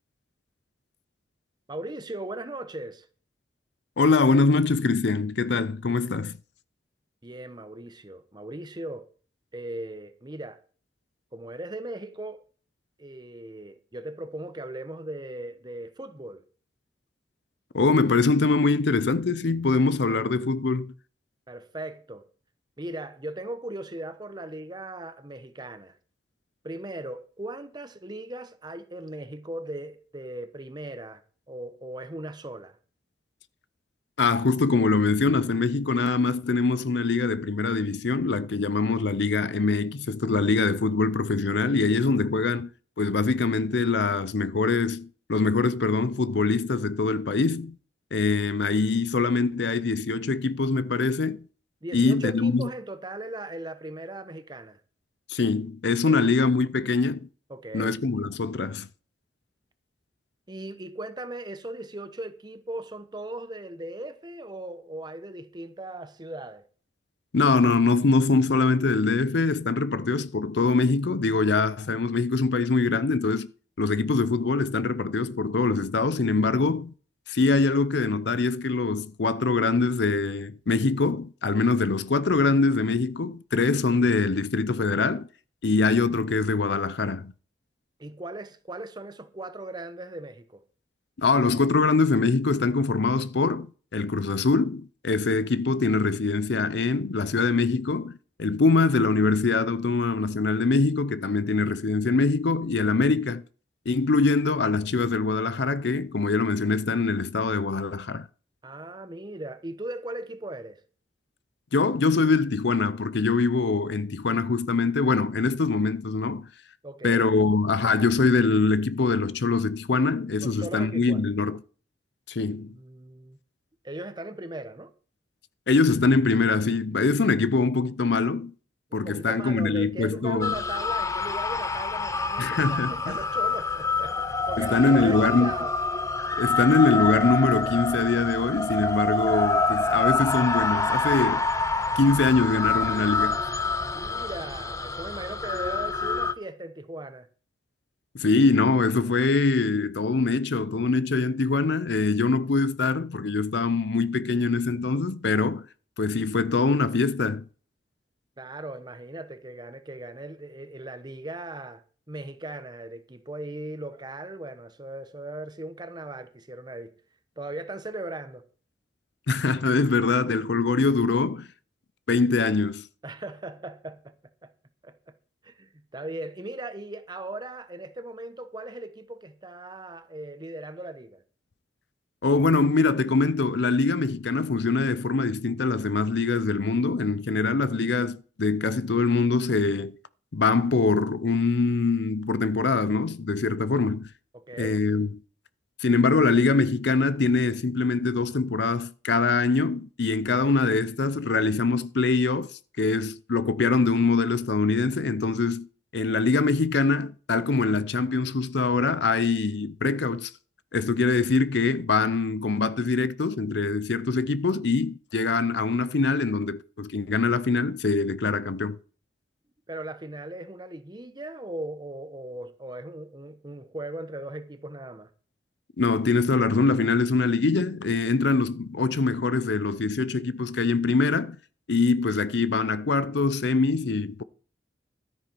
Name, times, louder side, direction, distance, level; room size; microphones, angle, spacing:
voice 1, 1.7-3.1 7.2-9.0 9.5-10.6 11.3-12.4 13.0-16.4 21.5-22.3 22.8-26.0 26.6-31.2 31.5-32.8 51.8-54.8 56.0-56.3 57.5-57.9 60.5-66.6 88.0-90.6 108.6-110.8 116.8-117.3 120.4-121.3 122.6-123.4 123.8-124.9 128.9-135.7 143.9-147.3 158.4-161.8 162.1-166.9 167.4-168.4 173.0-174.1 174.4-174.5 174.8-175.1 175.4-181.2 194.3-194.8 219.7-225.1, right 1 dB, 25° right, 0.9 m, -38 dB
voice 2, 4.0-6.4 17.7-20.9 34.2-42.7 43.0-47.8 48.1-51.5 51.9-52.7 55.3-57.3 57.7-58.9 67.3-73.5 73.8-76.9 77.3-85.3 85.6-87.3 91.2-103.4 103.9-108.3 111.7-116.5 117.0-121.6 122.3-122.7 125.7-128.5 128.9-130.5 132.4-133.2 134.6-135.5 136.4-141.4 142.0-143.4 148.1-155.6 156.0-157.4 169.3-171.5 172.1-172.9 182.2-190.0 190.3-194.1 194.6-195.1 195.8-202.5 202.8-205.7 205.9-210.3 210.7-218.8 225.8-231.4 231.7-234.2, left 4 dB, 70° left, 0.6 m, -23 dB
sound 1, 130.4-146.3, left 3 dB, 15° left, 0.6 m, -27 dB
13.0 x 9.2 x 4.6 m
head